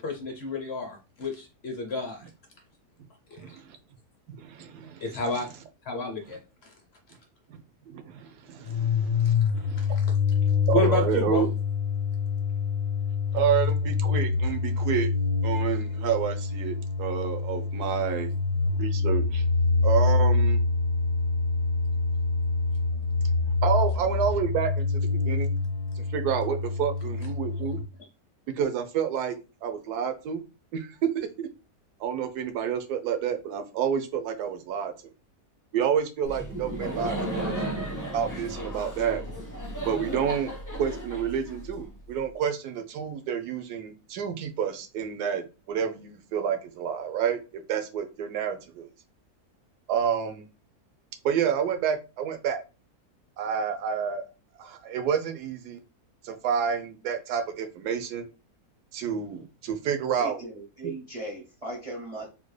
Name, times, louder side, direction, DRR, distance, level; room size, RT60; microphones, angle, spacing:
voice 1, 0.0-2.2 3.3-3.6 5.0-5.5 5.8-6.7 9.8-10.0 10.7-11.4, left 2 dB, 55° left, 2 dB, 0.8 m, -30 dB
voice 2, 3.4-3.8 4.4-5.0 7.5-7.6 7.9-9.8 10.7-11.5 13.3-15.1 15.4-18.3 18.7-19.4 19.8-20.6 23.6-24.9 25.2-25.5 26.0-27.8 28.6-30.4 30.7-31.5 32.0-34.9 35.7-37.5 38.1-39.2 39.8-40.5 40.8-48.9 49.9-50.4 51.2-52.6 53.4-54.2 54.6-55.8 56.2-58.3 58.9-60.4, right 8 dB, 90° right, 8 dB, 1.2 m, -29 dB
sound 1, 8.6-27.8, left 4 dB, 75° left, 1.0 m, -26 dB
Laughter, 36.2-42.1, right 1 dB, 25° left, 0.4 m, -34 dB
voice 3, 60.2-62.3, right 2 dB, 45° right, -1 dB, 0.4 m, -37 dB
3.6 x 2.1 x 3.1 m, 0.30 s
omnidirectional pair, 1.6 m